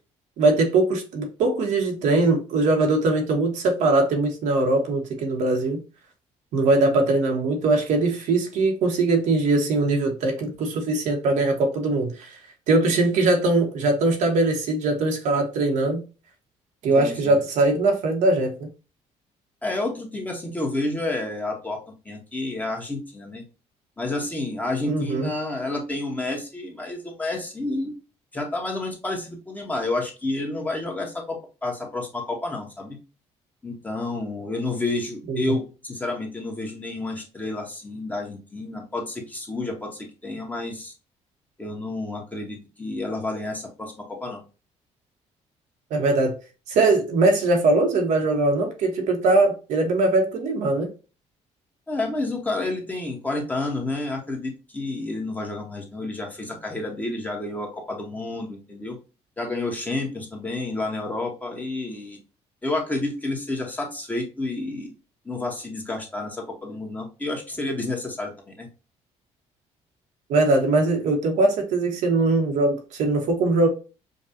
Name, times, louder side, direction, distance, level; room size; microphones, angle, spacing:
voice 1, 0.4-5.8 6.5-12.4 12.7-16.0 16.8-18.7 24.9-25.3 35.3-35.6 45.9-46.3 46.7-50.9 70.3-73.7, right 2 dB, 80° right, 1.2 m, -21 dB
voice 2, 16.9-17.4 19.6-21.8 22.0-23.4 24.0-28.0 28.3-33.0 33.6-40.9 41.6-44.4 51.9-59.0 59.4-62.2 62.6-64.9 65.2-68.7, left 2 dB, 15° left, 1.2 m, -30 dB
5.2 x 2.4 x 2.6 m
cardioid pair, 125°, 12 cm